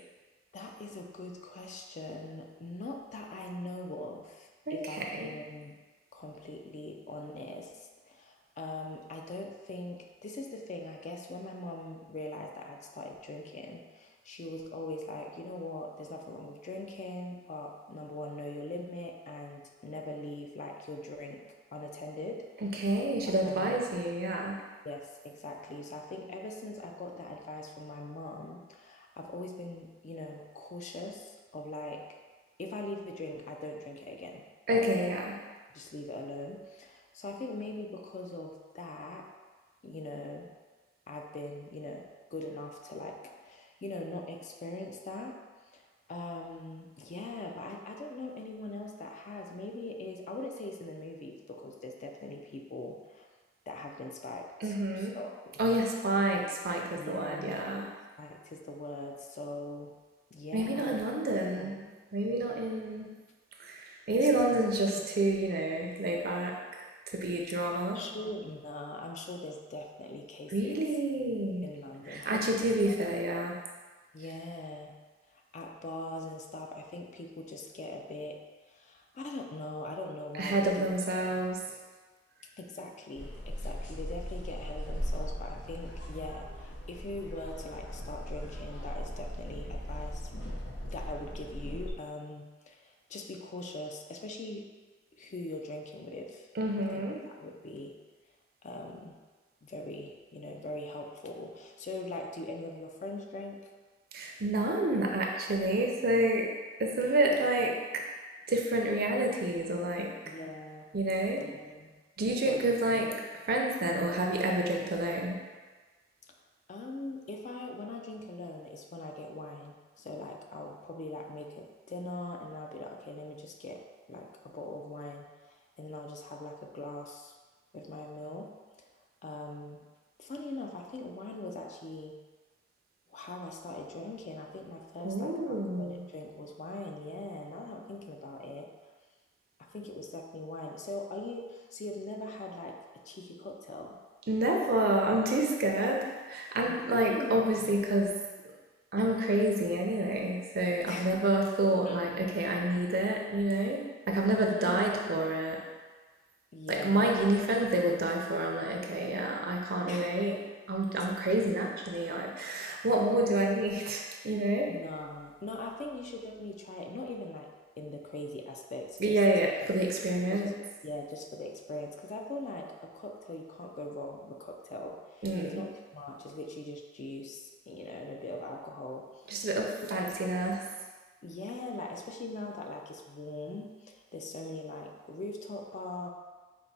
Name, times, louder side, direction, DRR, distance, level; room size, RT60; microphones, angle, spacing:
voice 1, 0.5-5.8 6.1-7.7 8.0-21.4 21.7-22.4 22.8-23.0 23.3-23.8 24.8-32.0 32.6-34.4 34.7-34.9 35.7-39.3 39.8-40.5 41.1-45.4 45.7-45.8 46.1-53.3 53.7-55.6 57.0-57.7 58.2-59.9 60.3-61.2 61.6-61.8 64.1-64.3 64.8-65.0 67.9-70.8 71.6-72.5 72.9-73.1 74.1-74.9 75.3-78.4 78.7-81.0 81.3-81.5 82.6-90.2 90.9-94.7 95.1-96.5 96.9-97.9 98.6-99.2 99.6-103.6 110.2-110.9 111.4-111.9 112.4-112.6 112.9-113.1 116.7-123.8 124.1-127.3 127.7-128.5 128.8-128.9 129.2-129.8 130.2-132.1 133.1-138.7 139.6-142.8 143.1-144.0 146.7-147.7 150.9-151.2 151.9-152.0 152.8-152.9 154.5-155.3 156.5-157.5 159.9-160.2 164.7-167.5 167.8-169.7 170.3-170.5 170.8-179.5 179.8-180.0 180.5-180.6 181.2-186.1, left 2 dB, 45° left, 3 dB, 0.4 m, -42 dB
voice 2, 4.7-5.3 22.6-24.6 34.7-35.4 54.6-55.2 55.6-57.9 60.5-63.1 63.6-66.5 67.1-68.0 70.5-71.7 72.1-73.6 80.3-81.6 96.5-97.2 104.1-106.5 106.8-108.0 108.5-110.1 110.9-111.4 112.2-113.2 113.4-115.4 135.0-136.1 144.3-148.2 148.9-155.6 156.7-164.7 169.0-170.6 175.2-175.7 179.3-180.6, right 1 dB, 60° right, 1 dB, 0.5 m, -29 dB
sound 1, 83.1-91.9, equal, 85° left, 0.6 m, -38 dB
4.4 x 2.1 x 4.0 m, 1.3 s
head